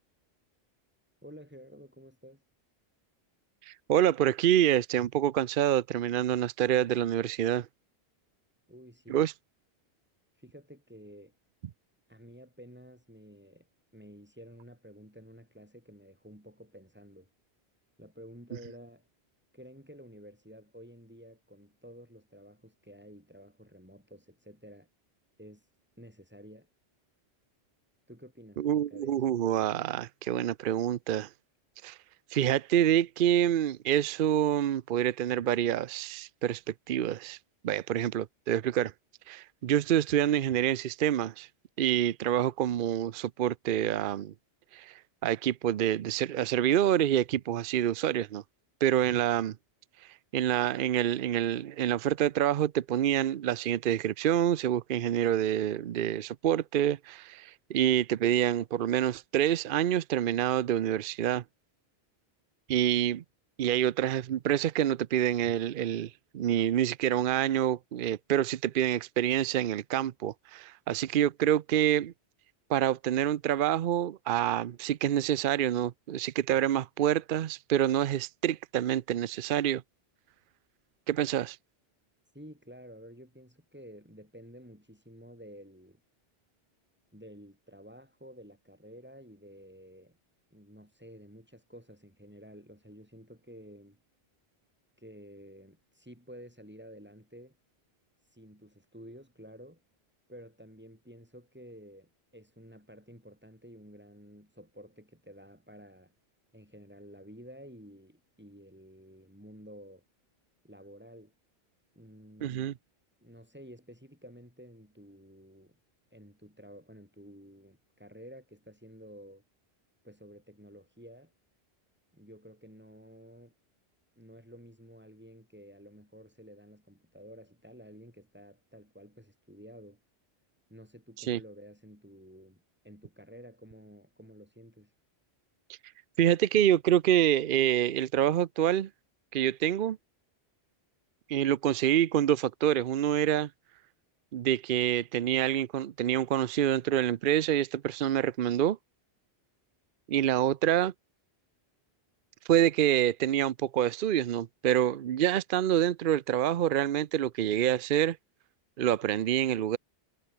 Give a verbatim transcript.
Hola Gerardo, ¿cómo estás? Hola, por aquí, este, un poco cansado terminando unas tareas de la universidad. Uy, ¿Y sí, vos? fíjate que a mí apenas me, me hicieron una pregunta en una clase que me dejó un poco pensando. La pregunta era, ¿creen que la universidad hoy en día, con todos los trabajos que hay, trabajos remotos, etcétera, es necesaria? ¿Tú qué opinas acerca de eso? Uh, ah, qué buena pregunta. Fíjate de que mm, eso mm, podría tener varias perspectivas. Vaya, por ejemplo, te voy a explicar. Yo estoy estudiando ingeniería en sistemas y trabajo como soporte a, a equipos de, de ser- a servidores y equipos así de usuarios, ¿no? Pero en la, En la, en el, en el, en la oferta de trabajo te ponían la siguiente descripción: se busca ingeniero de, de soporte y te pedían por lo menos tres años terminados de universidad. Y, y hay otras empresas que no te piden el, el- ni, ni siquiera un año, eh, pero sí te piden experiencia en el campo. Así que yo creo que para obtener un trabajo, ah, sí que es necesario, ¿no? Sí que te abre más puertas, pero no es estrictamente necesario. ¿Qué pensás? Sí, claro, a ver, yo pienso que depende muchísimo del, del trabajo, de la carrera y de, no sé, de muchas cosas en general. O sea, yo siento que, que sí puedes salir adelante sin tus estudios, claro, pero también pienso que es una parte importante y un gran soporte que te da para, en general, la vida y, y el mundo laboral. Mm, Ujú. no sé, y específicamente en tu, en tu trabajo, bueno, en tu carrera que está haciendo, pues, sobre tecnología, yo creo que no, no es lo mismo alguien que a lo mejor se le dan las computadoras y tal, a alguien que está tal cual, pues, estudiado. No sé tú cómo Sí. lo veas en tu, en tu carrera, cómo, cómo lo sientes. Fíjate que yo creo que eh, el trabajo actual que yo tengo eh, lo conseguí con dos factores. Uno era de que tenía alguien con- tenía un conocido dentro de la empresa y esta persona me recomendó. Y la otra fue de que tenía un poco de estudios, ¿no? Pero ya estando dentro del trabajo, realmente lo que llegué a hacer lo aprendí en el lugar.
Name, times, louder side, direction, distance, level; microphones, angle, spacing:
voice 1, 1.2-2.4 8.7-9.3 10.3-11.3 12.1-13.7 13.9-17.3 18.0-19.1 19.5-24.9 25.4-25.7 26.0-26.7 28.1-29.2 82.3-86.0 87.1-90.2 90.5-94.0 95.0-97.5 98.2-99.8 100.3-106.1 106.5-110.0 110.6-111.3 111.9-112.8 113.2-115.8 116.1-119.4 120.0-121.3 122.1-123.5 124.2-130.0 130.7-134.9, equal, 10° right, 6.1 m, -51 dB
voice 2, 3.7-7.7 9.1-9.3 28.6-31.3 31.8-32.0 32.3-37.4 37.6-38.9 39.3-41.5 41.8-44.3 44.7-44.9 45.2-48.4 48.8-49.6 50.3-61.4 62.7-63.2 63.6-72.1 72.7-79.8 81.1-81.6 112.4-112.7 131.2-131.4 136.2-138.9 139.3-140.0 141.3-143.5 144.3-148.8 150.1-150.9 152.5-158.2 158.8-159.8, right 11 dB, 60° right, 0.7 m, -27 dB
omnidirectional pair, 1.1 m